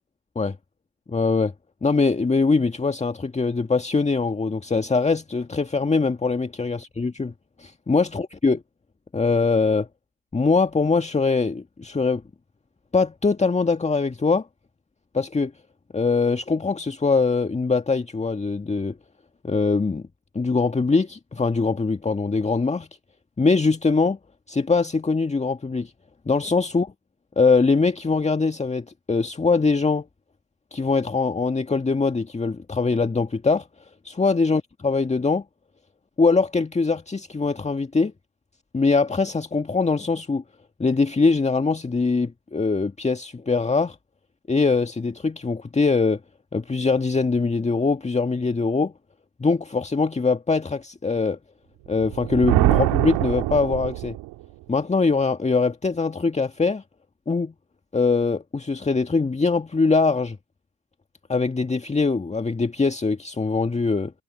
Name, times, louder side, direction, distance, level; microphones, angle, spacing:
voice 1, 1.1-1.5 1.8-7.3 7.6-8.6 9.1-9.9 10.3-12.2 12.9-14.5 15.1-15.5 15.9-19.0 19.4-20.1 20.3-22.9 23.4-24.2 24.5-25.9 26.3-26.9 27.4-30.1 30.7-33.7 34.0-35.4 36.2-38.1 38.7-40.4 40.8-44.0 44.5-46.2 46.5-48.9 49.4-51.4 51.9-54.2 54.7-56.8 57.3-57.5 57.9-60.4 61.3-64.1, left 4 dB, 15° left, 1.8 m, -22 dB
Thunder, 52.0-54.4, right 18 dB, 55° right, 2.7 m, -23 dB
hypercardioid pair, 65°, 45 cm